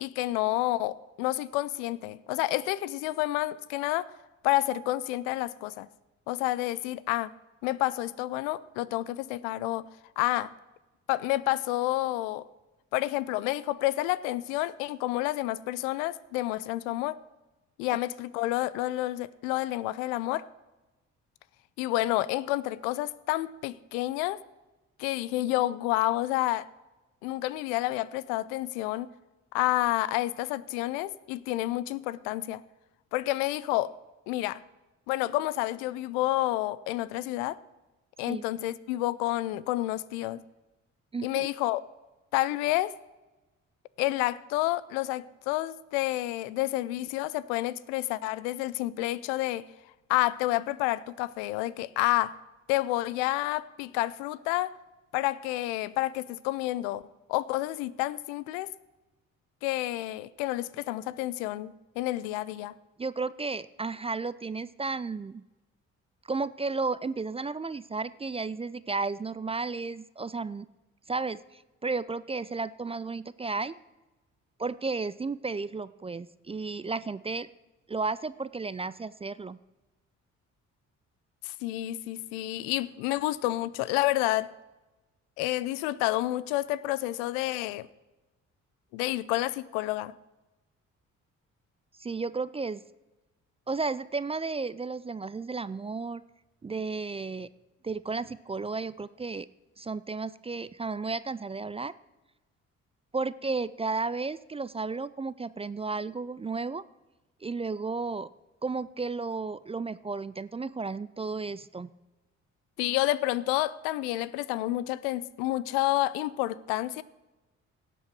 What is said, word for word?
y que no, no soy consciente. O sea, este ejercicio fue más que nada para ser consciente de las cosas. O sea, de decir, ah, me pasó esto, bueno, lo tengo que festejar. O, ah, pa- me pasó, por ejemplo, me dijo, préstale atención en cómo las demás personas demuestran su amor. Y ya me explicó lo, lo, lo lo del lenguaje del amor. Y bueno, encontré cosas tan pequeñas que dije yo, wow, o sea, nunca en mi vida le había prestado atención a, a estas acciones y tienen mucha importancia. Porque me dijo, mira, bueno, como sabes, yo vivo en otra ciudad, Sí. entonces vivo con, con unos tíos. Y me Ujú. dijo, tal vez el acto, los actos de, de servicio se pueden expresar desde el simple hecho de, ah, te voy a preparar tu café, o de que, ah, te voy a picar fruta para que, para que estés comiendo, o cosas así tan simples que, que no les prestamos atención en el día a día. Yo creo que, ajá, lo tienes tan, como que lo empiezas a normalizar que ya dices de que, ah, es normal, es, o sea, n- ¿sabes? Pero yo creo que es el acto más bonito que hay porque es sin pedirlo, pues, y la gente lo hace porque le nace hacerlo. Sí, sí, sí, y me gustó mucho, la verdad, he disfrutado mucho este proceso de, de ir con la psicóloga. Sí, yo creo que es, o sea, ese tema de, de los lenguajes del amor, de, de ir con la psicóloga, yo creo que son temas que jamás me voy a cansar de hablar, porque cada vez que los hablo como que aprendo algo nuevo y luego como que lo, lo mejoro, intento mejorar en todo esto. Sí, o de pronto también le prestamos mucha, aten- mucha importancia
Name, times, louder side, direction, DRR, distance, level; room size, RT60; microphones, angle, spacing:
voice 1, 0.0-4.1 4.4-5.9 6.3-7.3 7.6-9.9 10.2-10.5 11.1-12.5 12.9-17.2 17.8-20.5 21.8-24.4 25.0-26.7 27.2-29.1 29.5-32.6 33.1-33.9 34.3-34.6 35.1-37.6 38.2-40.4 41.2-41.8 42.3-42.9 44.0-49.7 50.1-52.4 52.7-54.7 55.1-57.0 57.3-58.7 59.6-62.7 81.4-84.5 85.4-87.9 88.9-90.1 112.8-117.0, left 16 dB, 75° left, 19 dB, 0.5 m, -29 dB
voice 2, 41.1-41.5 63.0-65.4 66.3-70.7 71.1-73.8 74.6-77.5 77.9-79.6 92.0-92.8 93.7-96.2 96.6-97.5 97.8-99.5 99.8-101.9 103.1-106.8 107.4-108.3 108.6-111.9, right 4 dB, 15° right, 16 dB, 0.4 m, -33 dB
17.5 x 7.7 x 4.7 m, 1.1 s
hypercardioid pair, 40°, 38 cm